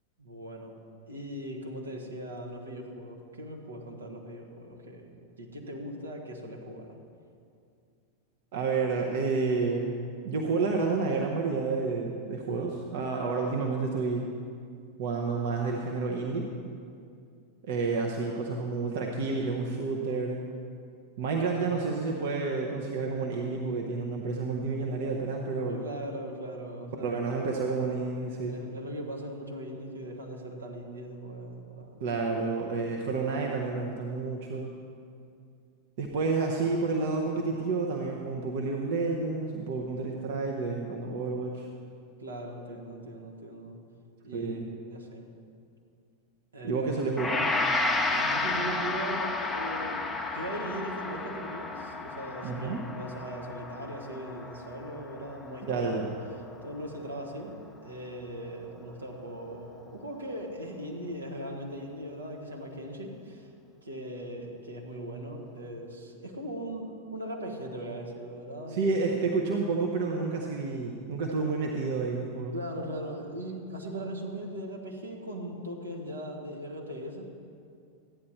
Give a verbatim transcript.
Bueno, y como te decía, los videojuegos, ¿qué me puedes contar de los videojuegos? ¿Qué, qué, qué te gusta? ¿Qué sueles jugar? A ver, eh, yo juego la verdad una gran variedad de, de juegos. Ah, ahora últimamente estoy jugando más del género indie. Eh, así cosas como Ultra Kill, que es un shooter. Minecraft ya no sé si se puede considerar como un indie porque tiene una empresa multimillonaria detrás, pero Claro, claro, o por lo sea, menos empezó como un indie, es, sí. es lo que pasa en muchos indies que dejan de ser tan indies después. ¿Verdad? Claro, eh, Hollow Knight también me gusta mucho. Después, así por el lado competitivo, también juego un poco League of Legends, un poco Counter-Strike, de vez en cuando Overwatch. Claro, entiendo, entiendo, entiendo. Sí. Y así. ¿Y vos qué Eh, solés jugar? ¿Sabes que yo juego? Eh, creo que hay diferentes categorías. O sea, ya Ujú. sea, ya sea solitario, así, en solo, ¿verdad? No es Ya, ya, todo, ya. todo muy centrado así. Eh, me gusta un juego, un juego que es indie, es realmente indie, ¿verdad? Que se llama Genshin, que, que es muy bueno. Es, es como un, un R P G, te voy a decir, ¿verdad? Sí, eh, te escuché un poco, pero nunca seguí, nunca estuve muy metido ahí en el juego. Claro, claro. Y así para resumir, de R P G con toques ya de R T S.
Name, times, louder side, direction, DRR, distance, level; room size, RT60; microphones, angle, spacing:
voice 1, 0.2-0.7 1.1-5.1 5.4-6.9 25.7-27.3 28.4-32.0 42.2-43.8 44.2-44.6 44.9-45.3 46.5-47.0 48.1-50.0 50.3-56.0 56.6-63.5 63.8-69.2 72.5-77.2, right 1 dB, 75° right, -1 dB, 1.7 m, -39 dB
voice 2, 8.5-9.9 10.2-14.3 15.0-16.5 17.6-20.4 21.2-25.8 27.0-28.6 32.0-34.7 36.0-41.7 44.3-44.6 46.6-47.5 52.4-52.8 55.6-56.1 68.7-72.5, right 4 dB, 55° right, 1 dB, 1.0 m, -30 dB
Gong, 47.2-56.4, left 2 dB, 5° left, 0.8 m, -32 dB
14.0 x 9.8 x 4.3 m, 2.4 s
figure-of-eight pair, 90°, 0 cm